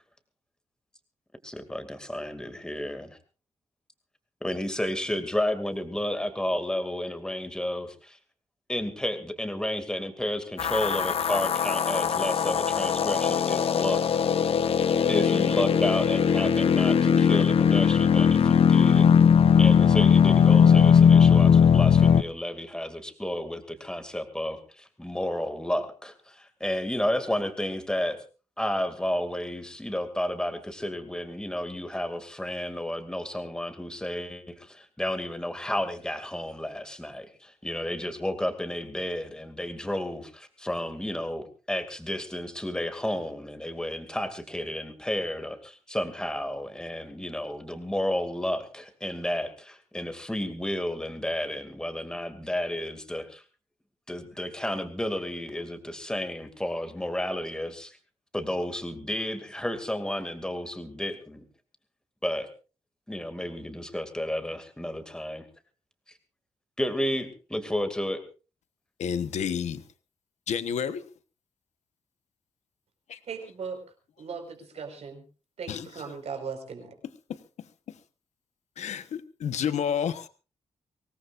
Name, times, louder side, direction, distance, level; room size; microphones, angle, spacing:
voice 1, 1.4-3.2 4.4-8.2 8.7-14.0 15.1-19.1 19.6-28.2 28.6-53.4 54.1-58.0 58.3-61.4 62.2-62.5 63.1-65.5 66.8-68.2, left 1 dB, 5° left, 2.4 m, -32 dB
sound 1, 10.6-22.2, left 7 dB, 55° left, 0.7 m, -19 dB
voice 2, 69.0-69.8 70.5-71.0 73.1-73.2 75.7-75.9 77.3-77.4 77.9-78.0 78.8-80.3, left 8 dB, 80° left, 1.2 m, -30 dB
voice 3, 73.3-73.8 74.2-75.2 75.6-76.9, right 5 dB, 65° right, 4.9 m, -38 dB
24.5 x 18.5 x 2.5 m
wide cardioid pair, 125°, 12 cm